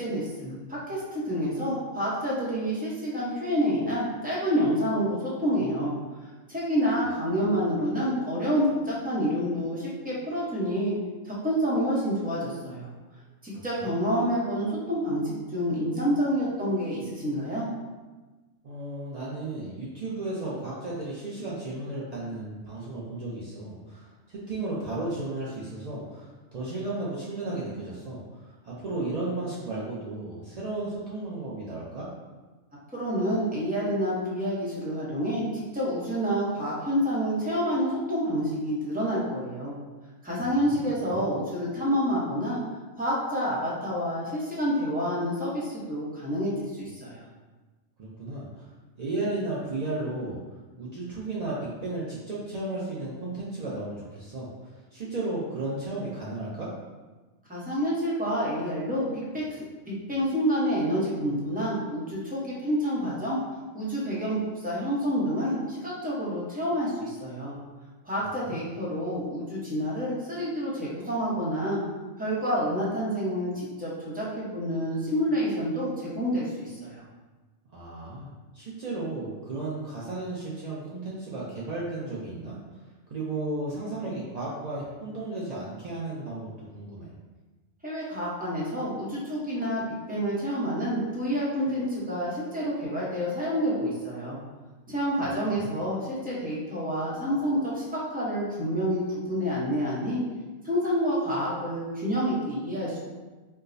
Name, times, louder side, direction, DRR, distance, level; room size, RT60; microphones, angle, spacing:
voice 1, 0.0-5.9 6.5-10.9 11.2-12.9 13.4-17.6 32.9-39.7 40.2-42.6 43.0-47.2 57.5-59.4 59.9-63.4 63.7-67.5 68.0-71.8 72.2-77.0 87.8-94.4 94.9-100.2 100.6-103.0, equal, 10° right, -7 dB, 0.6 m, -28 dB
voice 2, 13.5-13.9 18.6-32.1 40.4-41.3 48.0-48.6 49.0-50.4 50.8-56.7 68.4-68.7 77.7-82.6 83.1-87.1 95.2-95.8, right 2 dB, 75° right, -7 dB, 0.3 m, -34 dB
4.5 x 2.0 x 2.6 m, 1.2 s
omnidirectional pair, 1.4 m